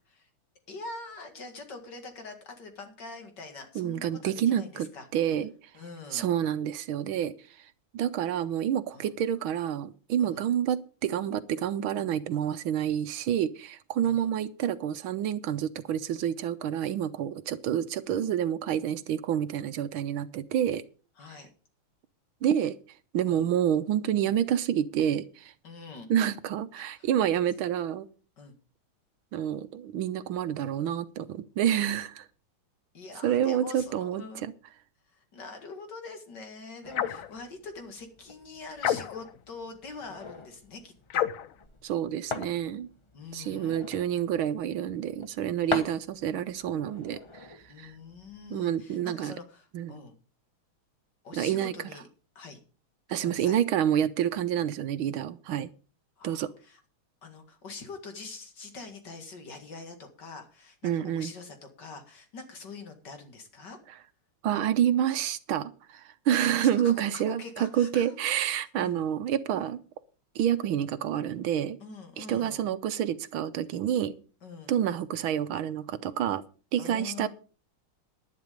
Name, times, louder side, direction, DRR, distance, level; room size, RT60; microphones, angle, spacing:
voice 1, 0.7-5.1 5.7-6.3 8.9-9.1 10.2-10.4 14.0-14.3 21.2-21.5 23.3-23.5 25.6-26.1 26.8-27.1 28.4-28.5 32.9-34.4 35.1-41.3 43.1-43.8 45.7-45.9 47.7-50.2 51.2-52.1 52.4-52.6 53.2-53.6 56.2-56.8 57.2-63.8 66.5-69.0 71.8-72.7 74.4-74.8 76.8-77.3, left 3 dB, 55° left, 6 dB, 2.5 m, -44 dB
voice 2, 3.7-5.5 6.1-7.3 7.9-20.8 22.4-22.8 23.1-25.5 26.1-28.1 29.3-32.3 33.2-34.5 41.8-42.9 43.3-47.2 47.5-47.9 48.5-49.3 49.7-50.0 51.3-51.7 53.1-55.7 56.2-56.5 60.8-61.3 64.4-69.8 70.3-71.8 72.2-74.1 74.7-76.4 76.7-77.3, right 10 dB, 75° right, 12 dB, 1.6 m, -28 dB
sound 1, 36.8-48.7, left 3 dB, 30° left, 0.5 m, -42 dB
sound 2, 36.9-37.3 38.8-39.4 41.1-41.5, left 10 dB, 90° left, 0.7 m, -29 dB
11.0 x 10.5 x 5.2 m, 0.37 s
omnidirectional pair, 2.4 m